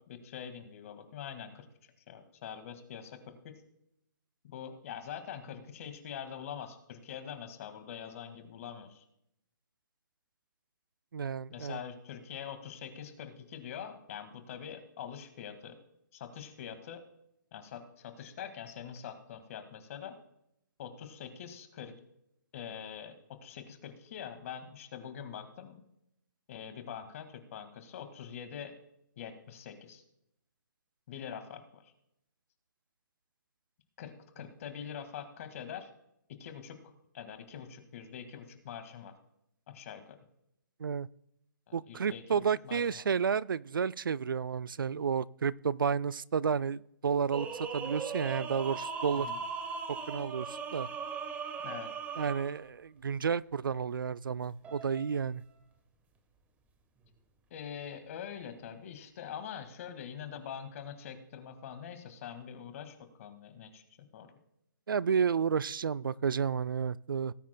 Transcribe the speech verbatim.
Bir TradingView'a bakayım. Aynen kırk üçmüş evet. Serbest piyasa kırk üç. Bu ya zaten kırk üçe hiçbir yerde bulamazsın. Türkiye'de mesela burada yazan gibi bulamıyorsun. Yani, evet. Mesela Türkiye otuz sekiz kırk iki diyor. Yani bu tabii alış fiyatı, satış fiyatı. Yani sat- satış derken senin sattığın fiyat mesela otuz sekiz kırk e, otuz sekiz kırk iki ya. Ben işte bugün baktım e, bir banka Türk Bankası otuz yedi yetmiş sekiz. bir lira fark var. kırk kırkta bir lira fark kaç eder? iki buçuk eder. iki buçuk yüzde iki buçuk marjım var. Aşağı yukarı. Evet. Bu Yani yüzde iki buçuk kriptodaki marjım var. şeyler de güzel çeviriyor ama mesela o kripto Binance'da da hani dolar alıp satabiliyorsun ya, yani daha doğrusu dolar token alıyorsun da Evet. yani güncel kurdan oluyor her zaman. O da iyi yani. Ee, öyle tabii işte ama şöyle yine de bankana çektirme falan neyse sen bir uğraş bakalım ne, ne çıkacak orada. Ya bir uğraşacağım, bakacağım hani, evet.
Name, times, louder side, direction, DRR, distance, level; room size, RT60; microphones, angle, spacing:
voice 1, 0.0-1.7 2.1-3.6 4.4-9.1 11.5-15.8 16.1-17.0 17.5-20.2 20.8-21.9 22.5-25.8 26.5-28.7 29.2-30.0 31.1-31.9 34.0-35.9 36.3-39.1 39.7-40.2 41.7-42.4 42.6-43.1 49.1-49.4 51.6-51.9 57.5-64.3, left 8 dB, 45° left, 9 dB, 1.8 m, -44 dB
voice 2, 11.1-11.8 40.8-41.1 41.7-49.3 50.1-50.9 52.2-55.4 64.9-67.3, right 6 dB, 85° right, 20 dB, 0.4 m, -31 dB
sound 1, 47.3-52.6 54.6-55.1, right 5 dB, 15° right, 1.1 m, -39 dB
18.5 x 9.4 x 2.2 m, 0.78 s
hypercardioid pair, 145°, 11 cm